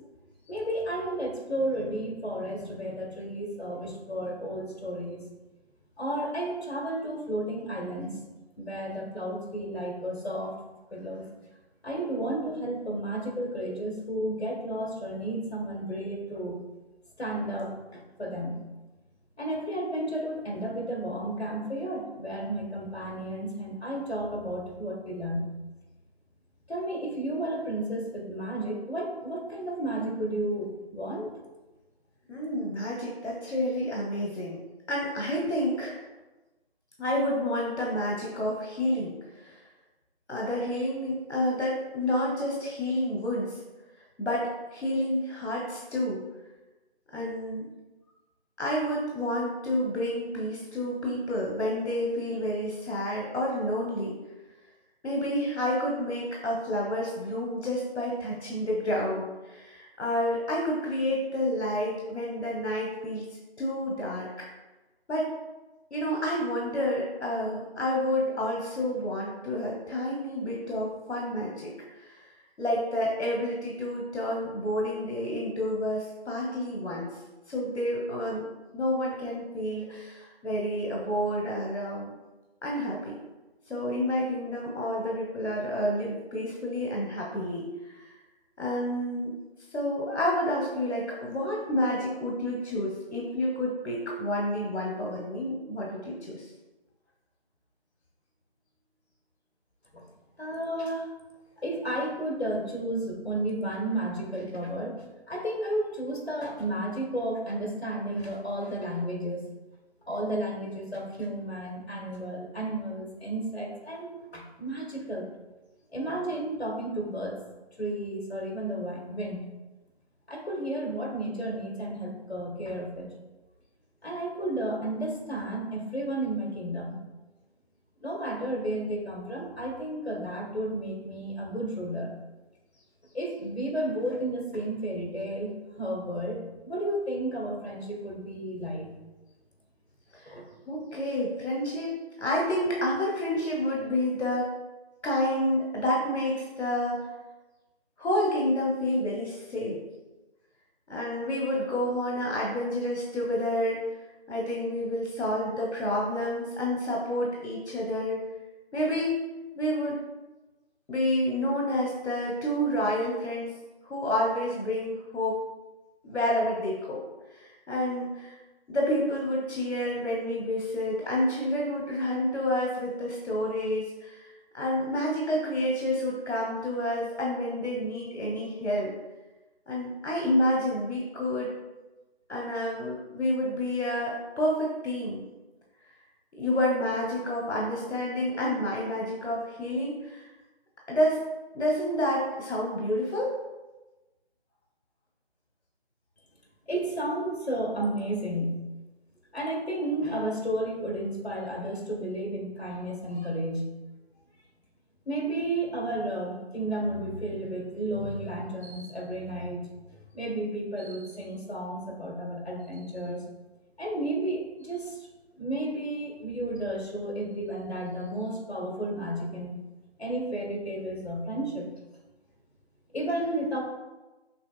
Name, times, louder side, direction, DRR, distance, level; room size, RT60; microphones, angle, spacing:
voice 1, 0.5-5.2 6.0-8.2 8.6-10.5 10.9-11.3 11.8-16.6 17.2-18.6 19.4-25.5 26.7-31.3 99.9-100.0 100.4-101.1 101.6-105.0 105.3-109.4 110.1-115.3 115.9-117.4 117.8-119.4 120.3-123.1 124.0-127.0 128.0-132.1 133.1-135.5 135.8-139.0 140.3-140.5 196.7-198.5 199.3-203.7 205.1-209.7 210.1-213.2 213.8-215.0 215.4-219.6 220.0-221.7 222.9-223.6, right 1 dB, 70° left, 0 dB, 1.4 m, -32 dB
voice 2, 32.3-34.6 34.9-36.0 37.0-39.6 40.3-43.6 44.2-46.2 47.1-47.7 48.6-54.2 55.0-63.3 63.6-64.3 65.1-65.3 65.9-71.7 72.0-72.2 72.6-77.1 77.5-78.5 78.7-82.1 82.6-83.2 83.7-88.1 88.6-89.3 89.7-96.4 140.2-140.4 140.7-144.5 145.0-147.1 148.0-149.8 150.9-153.8 154.3-158.2 158.7-159.2 159.5-160.0 160.9-163.5 163.9-165.4 166.0-167.0 167.3-168.4 168.7-174.3 174.5-178.9 179.7-181.5 182.3-185.2 186.4-190.3 190.9-191.2 191.5-193.3, left 1 dB, 85° left, -3 dB, 1.1 m, -29 dB
6.0 x 3.2 x 2.4 m, 1.1 s
figure-of-eight pair, 180°, 32 cm